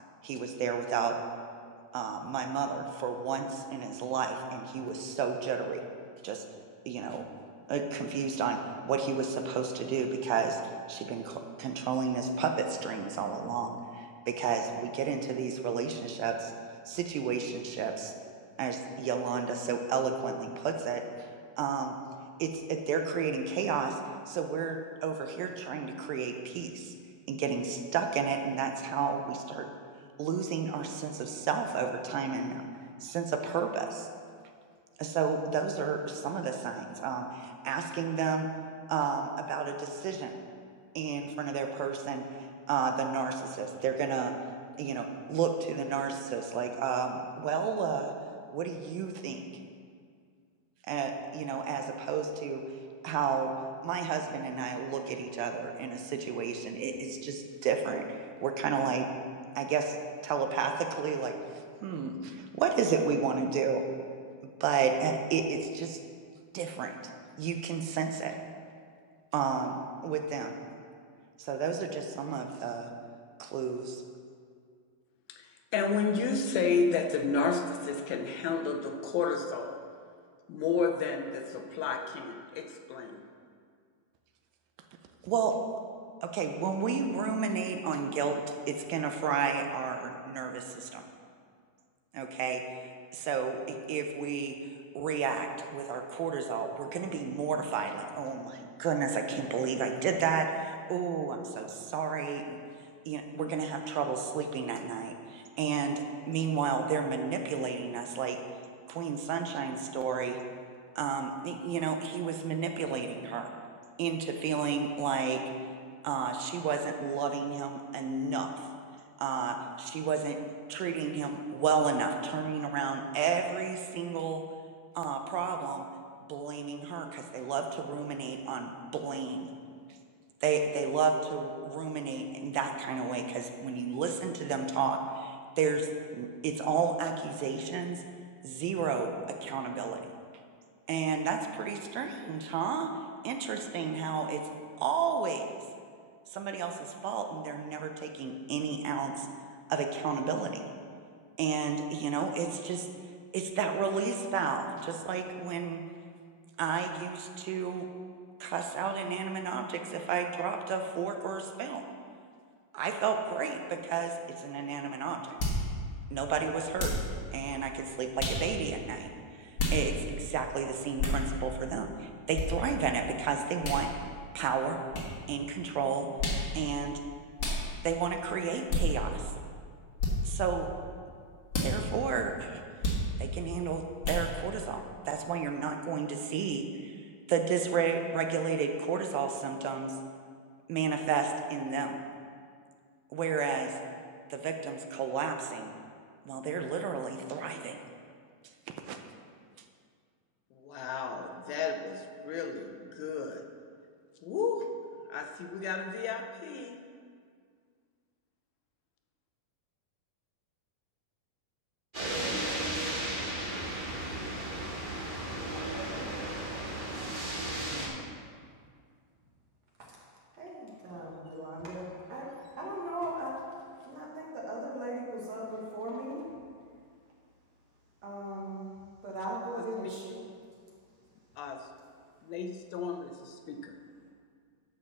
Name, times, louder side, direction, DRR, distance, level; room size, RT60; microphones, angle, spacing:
voice 1, 0.2-1.2 1.9-5.8 6.2-6.4 6.9-7.2 7.7-8.6 8.9-10.6 10.9-16.5 16.9-18.1 18.6-21.3 21.6-22.0 22.4-24.0 24.3-26.9 27.3-29.7 30.2-32.6 33.0-34.1 35.0-38.5 38.9-40.4 41.0-44.3 44.8-48.1 48.5-49.4 50.9-52.6 53.0-53.5 53.8-59.1 59.6-60.0 60.2-63.8 64.4-66.0 66.5-67.0 67.4-68.4 69.3-70.5 71.4-72.9 73.4-74.0 85.2-85.6 86.2-91.0 92.1-94.6 95.0-102.6 103.1-108.4 108.9-110.4 111.0-113.5 114.0-115.4 116.0-118.7 119.2-120.4 120.7-124.4 125.0-125.9 126.3-129.5 130.4-138.0 138.4-140.1 140.9-142.9 143.2-144.5 144.8-145.5 146.3-149.3 149.7-150.6 151.4-152.9 153.3-155.8 156.6-157.9 158.4-161.8 162.7-165.4 166.1-166.9 167.3-169.1 169.4-173.9 174.4-174.8 175.3-176.1 176.5-177.0 177.8-179.2 180.2-180.7 181.6-182.6 183.2-184.8 185.1-189.9 190.7-192.0 193.1-193.7 194.3-195.7 196.3-197.8 198.7-199.0, right 6 dB, 80° right, 6 dB, 2.4 m, -32 dB
voice 2, 75.3-79.8 80.5-83.2 200.6-203.4 204.2-204.7 205.1-206.8 231.4-231.7 232.2-233.7, left 5 dB, 80° left, 6 dB, 2.5 m, -32 dB
sound 1, 165.4-165.6 166.8-167.1 168.2-168.4 169.6-169.8 171.0-171.2 172.3-172.5 173.6-173.8 174.9-175.1 176.2-176.4 177.4-177.6 178.7-178.9 180.0-180.1 181.5-181.7 182.8-183.0 184.0-184.2, left 1 dB, 50° left, 1.5 m, -29 dB
sound 2, 211.9-217.9, right 1 dB, 25° right, 1.0 m, -35 dB
voice 3, 220.4-222.3 222.6-223.3 223.8-226.2 228.0-228.7 229.0-230.2, right 1 dB, 60° right, -3 dB, 2.0 m, -38 dB
11.0 x 5.3 x 7.0 m, 2.1 s
omnidirectional pair, 4.3 m